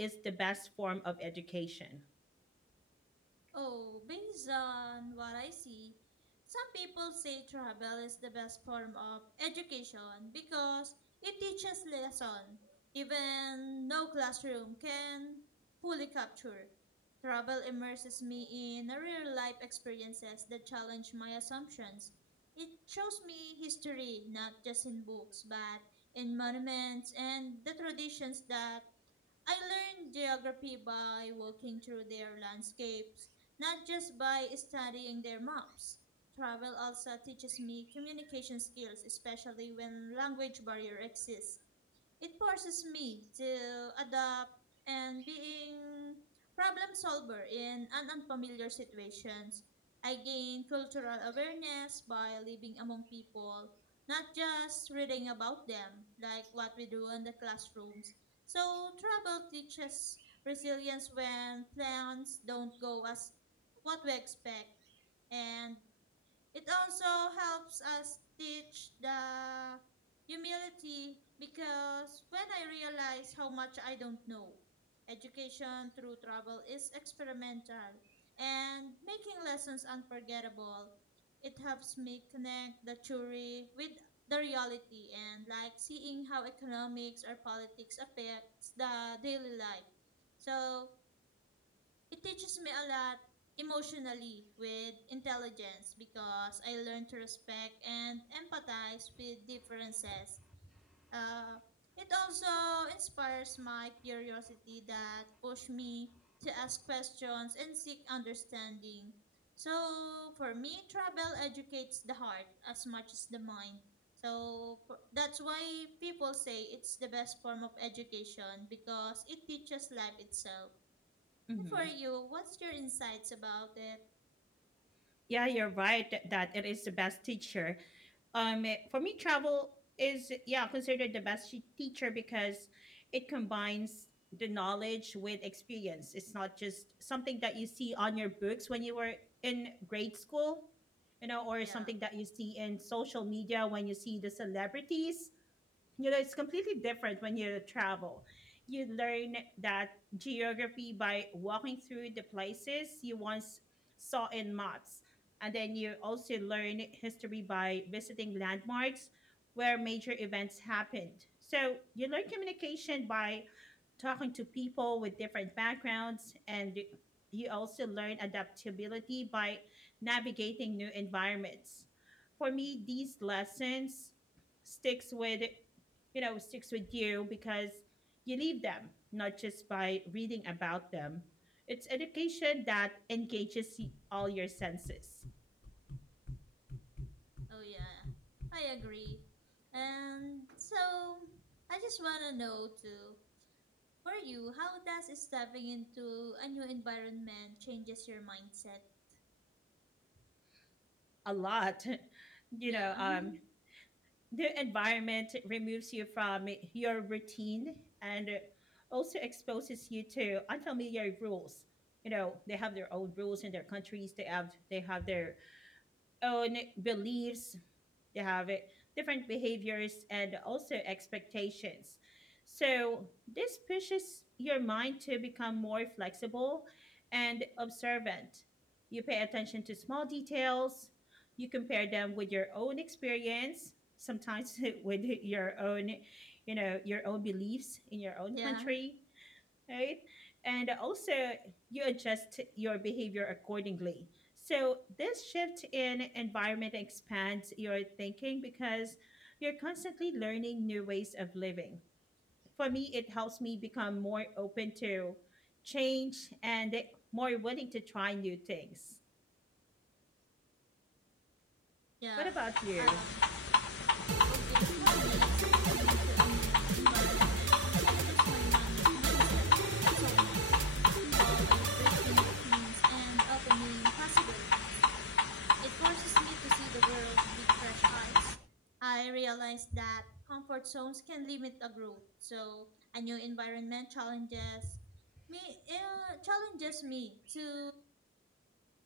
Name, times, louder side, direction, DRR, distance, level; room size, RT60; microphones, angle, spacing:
voice 1, 0.0-2.0 121.5-121.8 125.3-129.7 130.0-133.9 134.4-139.2 139.4-140.6 141.2-145.2 146.0-149.9 150.2-153.6 154.0-154.8 155.4-159.1 159.6-161.1 161.5-163.7 164.0-166.2 166.5-166.8 167.3-171.8 172.4-173.9 174.7-175.5 176.1-177.7 178.3-181.2 181.7-185.0 201.2-203.3 203.7-203.8 204.3-207.7 208.0-208.4 208.9-211.5 212.0-215.8 216.2-217.6 218.1-218.6 219.0-228.3 228.9-230.9 231.4-233.7 234.0-239.4 239.7-241.4 241.7-244.1 244.5-251.8 252.6-255.1 255.6-256.8 257.1-258.8 262.2-263.0, equal, ahead, 5 dB, 1.0 m, -39 dB
voice 2, 3.5-5.9 6.5-10.9 11.2-12.6 12.9-15.4 15.8-16.7 17.2-22.1 22.6-25.8 26.1-28.8 29.5-33.3 33.6-36.0 36.4-41.4 42.2-44.5 44.9-46.2 46.6-49.6 50.0-53.7 54.1-58.1 58.5-63.3 63.8-64.7 65.3-65.8 66.5-69.8 70.3-74.6 75.1-78.0 78.4-80.9 81.4-88.4 88.8-89.8 90.4-90.9 92.2-93.2 93.6-100.3 101.1-101.6 102.0-106.1 106.4-109.1 109.6-113.8 114.2-120.7 121.7-124.0 141.6-141.9 187.5-188.1 188.5-189.2 189.7-191.3 191.7-193.2 194.0-198.8 202.6-203.4 238.3-238.8 262.0-262.3 262.8-263.2 264.3-269.5 270.0-270.6 271.1-274.7 275.6-278.4 278.8-282.6 282.9-284.6 285.3-287.7, right 4 dB, 65° right, 8 dB, 1.7 m, -41 dB
sound 1, 183.8-184.3 184.6-185.4 185.6-186.4 186.7-189.2, left 1 dB, 45° left, 1.1 m, -46 dB
sound 2, 262.4-278.3, left 4 dB, 70° left, 1.4 m, -31 dB
sound 3, 264.1-272.4, right 3 dB, 85° right, 1.1 m, -33 dB
19.0 x 10.5 x 4.5 m, 0.39 s
head